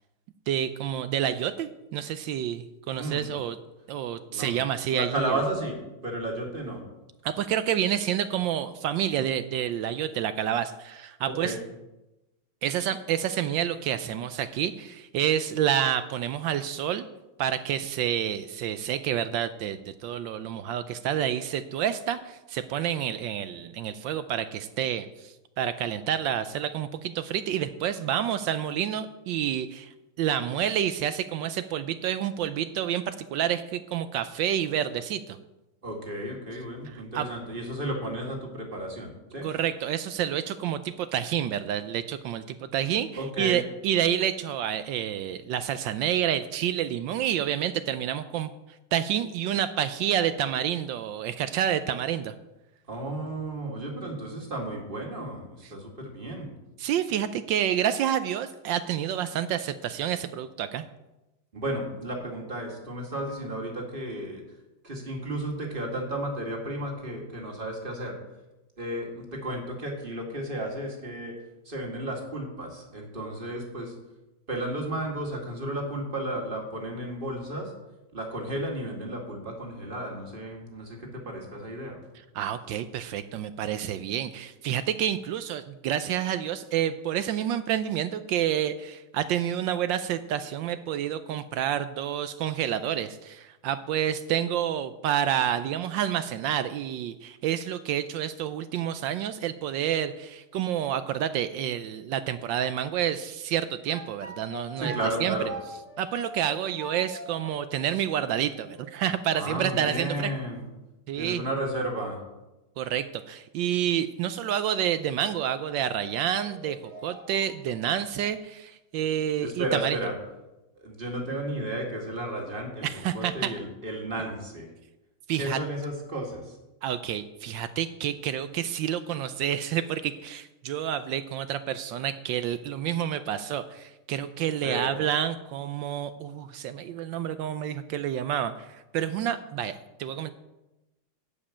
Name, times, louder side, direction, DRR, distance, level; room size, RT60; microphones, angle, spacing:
voice 1, 0.5-3.6 3.9-5.4 7.2-11.6 12.6-17.0 17.4-29.9 30.2-35.4 36.9-37.3 39.4-48.5 48.9-52.3 56.8-60.8 82.3-105.4 106.0-110.3 111.1-111.4 112.8-120.0 122.8-123.5 125.3-125.6 126.8-140.3, right 10 dB, 75° right, 12 dB, 1.1 m, -29 dB
voice 2, 2.9-3.3 4.3-4.6 4.9-5.8 6.0-6.8 11.2-11.6 35.8-39.5 43.1-43.6 52.9-56.5 61.5-64.4 64.8-68.2 68.8-71.3 71.7-73.9 74.5-77.7 78.1-82.0 104.8-105.5 109.3-110.6 111.2-112.2 119.4-120.1 120.8-124.7 125.4-126.6 134.6-134.9, right 1 dB, 25° right, 0 dB, 2.1 m, -33 dB
sound 1, 103.9-107.6 108.7-108.8 116.3-118.3, right 1 dB, 85° left, 5.3 m, -42 dB
11.5 x 5.2 x 8.5 m, 0.99 s
omnidirectional pair, 2.3 m